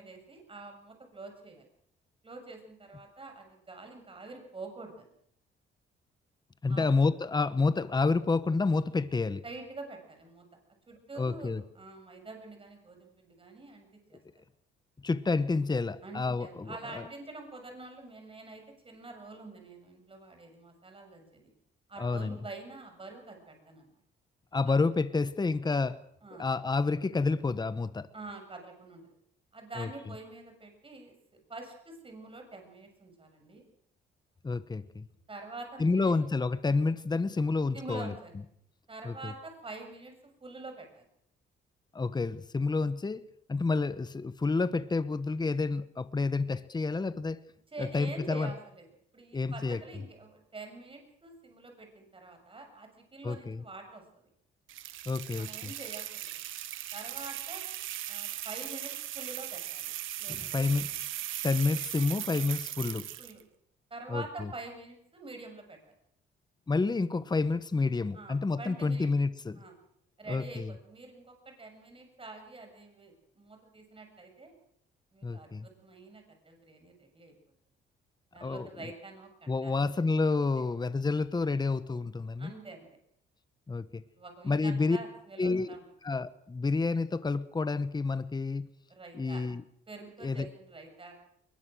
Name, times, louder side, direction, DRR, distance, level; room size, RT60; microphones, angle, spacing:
voice 1, 0.0-1.7 2.2-5.1 6.7-6.9 9.4-10.5 10.9-14.2 16.0-21.5 21.9-23.9 26.2-26.5 28.1-29.1 29.5-33.6 35.3-36.1 37.7-38.4 38.9-41.1 47.7-54.3 55.4-56.4 56.9-57.7 58.1-59.9 60.2-60.6 63.2-63.4 63.9-65.9 68.1-69.1 69.6-69.8 70.2-74.5 75.1-77.3 78.3-79.9 80.6-80.7 82.4-82.9 84.2-85.8 88.9-89.4 89.9-91.2, right 3 dB, 25° right, 4 dB, 6.9 m, -46 dB
voice 2, 6.6-9.4 11.2-11.6 15.0-17.0 22.0-22.4 24.5-26.0 26.4-28.1 29.8-29.9 34.4-35.0 35.8-38.1 39.0-39.3 41.9-43.2 43.5-47.4 47.8-48.5 49.3-49.8 53.2-53.6 55.1-55.5 60.3-60.9 61.4-63.0 64.1-64.5 66.7-69.6 70.3-70.7 75.2-75.6 78.4-78.7 79.5-82.5 83.7-84.0 84.4-85.0 85.4-85.7 86.0-88.7 89.1-89.6 90.2-90.5, left 3 dB, 20° left, 13 dB, 1.2 m, -29 dB
perc-rain-shacker-long, 54.7-63.4, right 13 dB, 85° right, 1.5 m, -38 dB
22.0 x 20.5 x 6.4 m, 0.69 s
cardioid pair, 90°, 20 cm